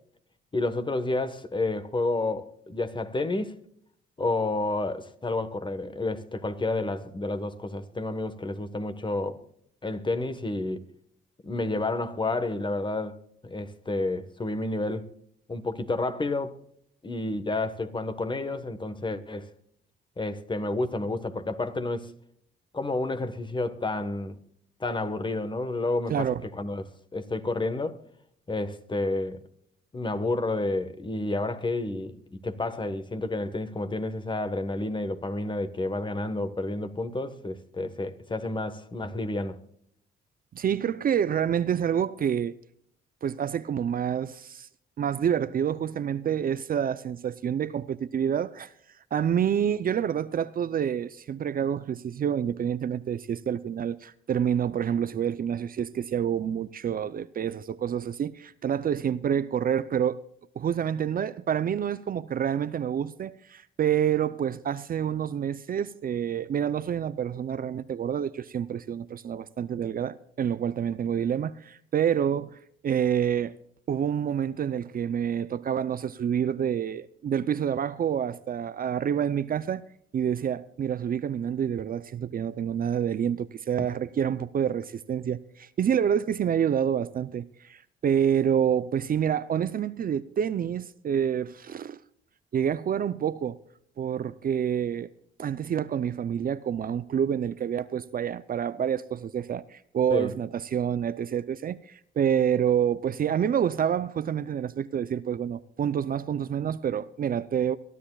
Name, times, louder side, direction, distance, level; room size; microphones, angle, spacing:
voice 1, 0.5-3.6 4.2-9.4 9.8-10.9 11.4-13.2 13.4-15.1 15.5-16.6 17.0-19.5 20.2-22.1 22.7-24.4 24.8-26.3 26.6-26.8 27.1-28.0 28.5-29.4 29.9-39.6 100.1-100.3, left 2 dB, 25° left, 1.3 m, -30 dB
voice 2, 26.1-26.4 40.5-42.5 43.2-44.7 45.0-48.7 49.1-60.2 60.6-72.6 72.8-73.6 73.9-79.8 80.1-92.0 92.5-93.6 94.0-95.1 95.4-107.8, right 8 dB, 45° right, 0.6 m, -28 dB
23.0 x 12.5 x 2.4 m
cardioid pair, 90°, 20 cm